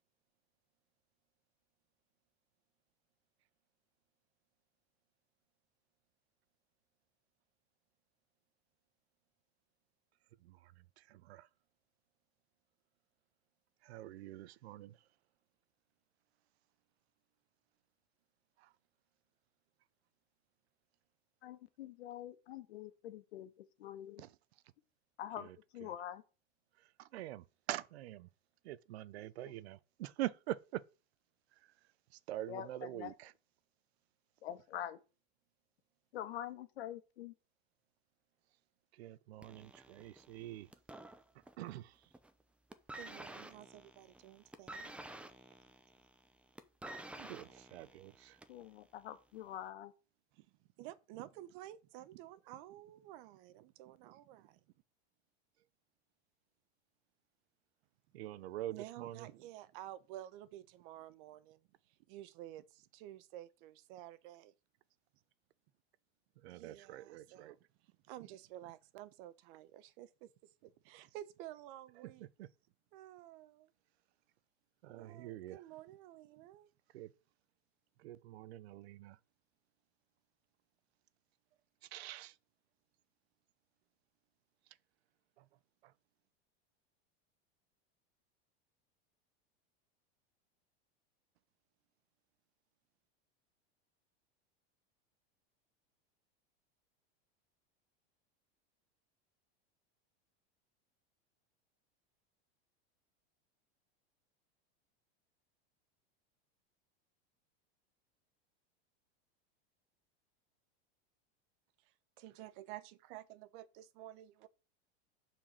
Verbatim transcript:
Good morning, Tamara. How are you this morning? Hi, P J. I'm doing pretty good this morning. I hope good, that you good. are. I am. I am. It's Monday, but you know. Starting yep, another week. That's, that's right. Good morning, Tracy. Good morning, Tracy. Good morning. How's everybody doing today? Good, fabulous. Good. I hope you are. Yep, no complaints. I'm doing all right. I'm doing all right. You on the road this no, morning? No, not yet. Uh, well, it'll be tomorrow morning. Usually it's Tuesday through Saturday. Oh, that's yeah, right. That's so right. I'm just relaxing. I'm so tired. It's been a long week. Oh. I hear you. Good morning, Alina. Good. Good morning, Alina. T J, they got you cracking the whip this morning. You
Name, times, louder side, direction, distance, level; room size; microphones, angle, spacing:
voice 1, 10.4-11.5 13.8-15.1 18.6-18.7 24.2-24.6 25.4-25.9 26.7-28.3 28.6-30.8 31.5-33.3 38.9-40.7 41.3-42.1 47.2-48.4 58.1-59.3 66.4-67.6 72.0-72.5 74.8-75.6 76.9-77.1 78.0-79.2 81.8-82.4 84.7-84.8 85.4-85.5 85.8-85.9, right 14 dB, 80° right, 0.8 m, -46 dB
voice 2, 21.4-24.2 25.2-25.5 25.7-26.2 32.5-33.1 34.4-35.0 36.1-37.3 48.5-49.9, left 11 dB, 85° left, 1.6 m, -45 dB
sound 1, 39.4-41.7 42.0-42.4 42.7-48.7 49.5-49.6, right 1 dB, 5° right, 0.7 m, -51 dB
voice 3, 42.9-45.0 50.3-54.6 58.7-64.5 66.5-67.6 68.0-72.3 72.9-73.7 75.0-76.7 111.8-114.5, right 14 dB, 55° right, 1.0 m, -52 dB
7.4 x 4.5 x 6.5 m
supercardioid pair, 140°, 31 cm